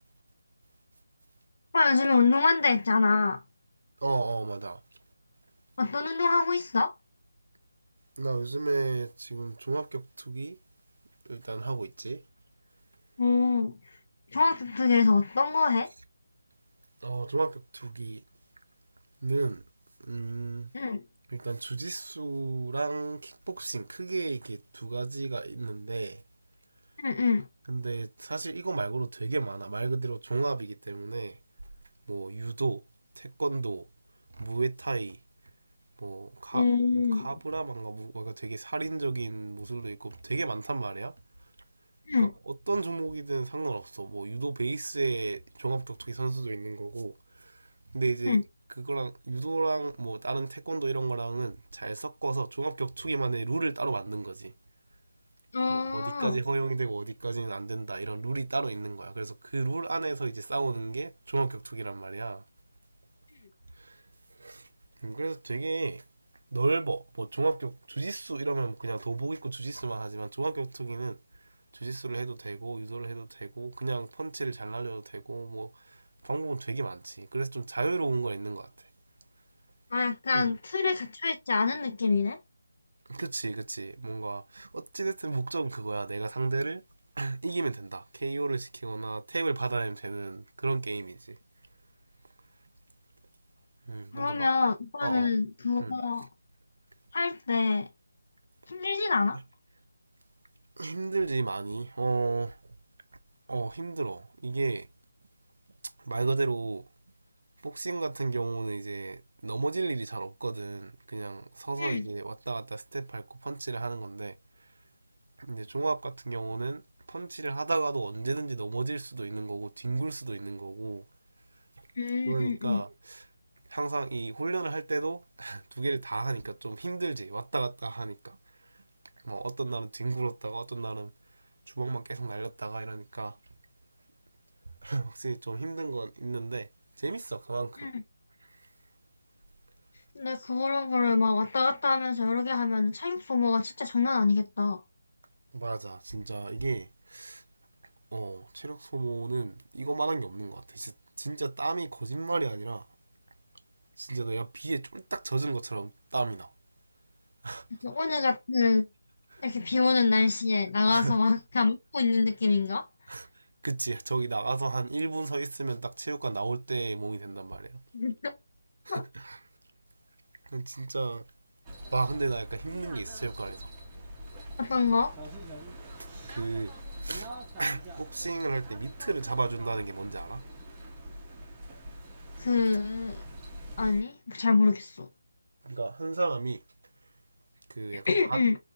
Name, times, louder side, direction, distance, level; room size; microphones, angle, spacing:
voice 1, 1.7-3.4 5.8-6.9 13.2-13.7 14.3-15.9 20.7-21.0 27.0-27.5 36.5-37.3 42.1-42.3 48.3-48.4 55.5-56.4 79.9-82.4 94.1-96.3 97.1-97.9 98.7-99.4 111.8-112.1 122.0-122.8 137.8-137.9 140.2-144.8 157.8-158.8 159.4-162.9 167.9-168.3 168.9-169.0 174.6-175.1 182.4-183.2 183.8-185.1 188.1-188.6, left 4 dB, 50° left, 0.6 m, -26 dB
voice 2, 4.0-4.8 8.2-10.6 11.3-12.2 17.0-18.2 19.2-19.6 20.0-20.7 21.3-26.2 27.7-31.4 32.1-32.8 33.2-33.8 34.4-35.2 36.0-36.7 37.1-41.1 42.2-47.1 47.9-48.4 48.8-54.5 55.7-62.4 64.4-64.6 65.0-66.0 66.5-71.2 71.8-75.7 76.2-78.7 80.3-80.5 83.1-86.8 87.2-91.4 93.9-94.5 95.0-95.3 95.8-95.9 100.8-102.5 103.5-104.9 106.1-106.8 107.6-114.3 115.5-116.8 117.1-121.0 122.2-123.2 123.7-128.4 129.2-131.1 131.8-133.3 134.8-136.7 137.0-137.9 145.5-147.4 148.1-152.8 154.0-156.5 157.4-157.6 160.9-161.2 163.1-163.3 163.6-167.8 168.9-169.4 170.5-171.2 171.9-173.6 176.3-176.7 177.0-177.3 177.6-180.4 185.6-186.6 187.8-188.4, right 3 dB, 65° right, 0.4 m, -33 dB
sound 1, 171.6-184.0, equal, 15° right, 0.7 m, -44 dB
4.1 x 2.5 x 2.3 m
figure-of-eight pair, 170°, 0 cm